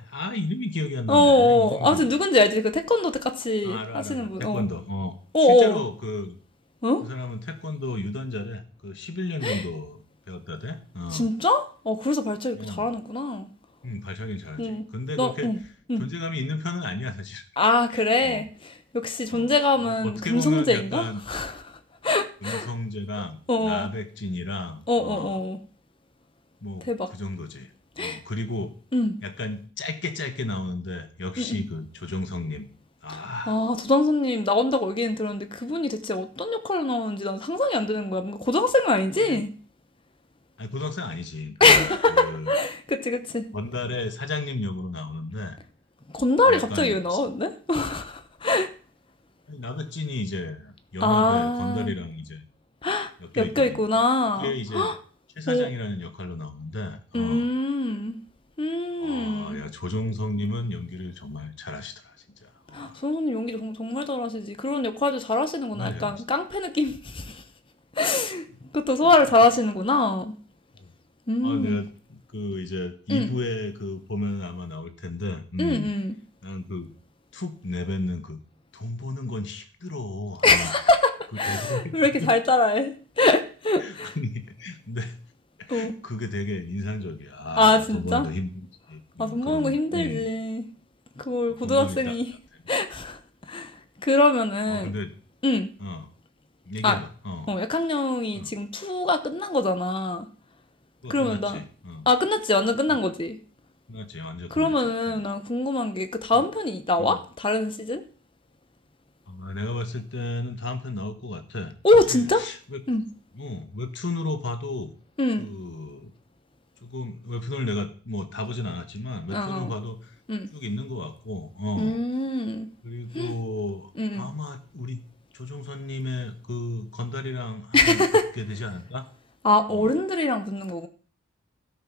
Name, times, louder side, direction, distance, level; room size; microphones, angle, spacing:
voice 1, 0.0-2.1 3.6-6.4 7.0-11.3 12.5-12.9 13.8-15.5 16.0-17.4 17.9-18.5 19.3-19.5 19.8-21.2 22.4-25.4 26.6-27.7 28.0-28.7 29.2-32.7 33.0-33.6 39.2-39.4 40.6-42.5 43.5-45.6 46.4-47.2 49.5-52.4 53.2-53.8 54.4-54.9 55.4-57.5 59.0-63.1 65.7-66.2 68.5-68.6 69.0-69.1 70.8-70.9 71.4-75.9 76.4-76.9 77.3-78.4 78.7-80.7 81.5-82.3 83.8-85.2 85.6-88.5 88.9-90.3 91.6-92.1 94.7-95.1 95.8-96.1 96.7-97.5 98.3-98.5 101.0-102.1 102.9-103.0 103.9-105.3 106.3-106.4 107.0-107.2 109.3-112.8 113.3-114.9 115.4-116.1 116.8-120.1 120.5-122.0 122.8-125.0 125.3-128.0 128.4-129.0 129.7-129.9, left 2 dB, 60° left, 1.3 m, -33 dB
voice 2, 1.1-4.6 5.3-5.8 6.8-7.0 9.4-9.6 11.1-13.5 14.6-14.8 15.2-15.6 15.9-16.0 17.6-18.5 18.9-21.6 22.0-22.7 23.5-23.9 24.9-25.6 26.8-27.1 28.0-28.2 28.9-29.1 31.4-31.6 33.5-39.5 41.6-43.5 46.1-48.7 51.0-52.0 52.8-53.1 53.4-54.9 55.5-55.7 57.1-58.2 58.6-59.6 62.7-67.4 68.0-68.5 68.7-70.3 71.3-71.8 73.1-73.3 75.6-76.1 80.4-81.1 81.4-84.1 85.7-85.9 87.6-88.3 89.2-90.7 91.2-92.3 92.7-93.2 93.5-93.7 94.0-94.9 95.4-95.7 96.8-97.0 97.5-100.3 101.1-101.6 102.1-103.4 104.5-108.0 111.8-112.4 112.9-113.0 115.2-115.5 119.3-119.7 120.3-120.5 121.8-122.7 123.1-123.3 124.0-124.3 127.7-128.2 129.4-130.9, left 2 dB, 25° left, 0.9 m, -23 dB
13.0 x 6.1 x 5.9 m
head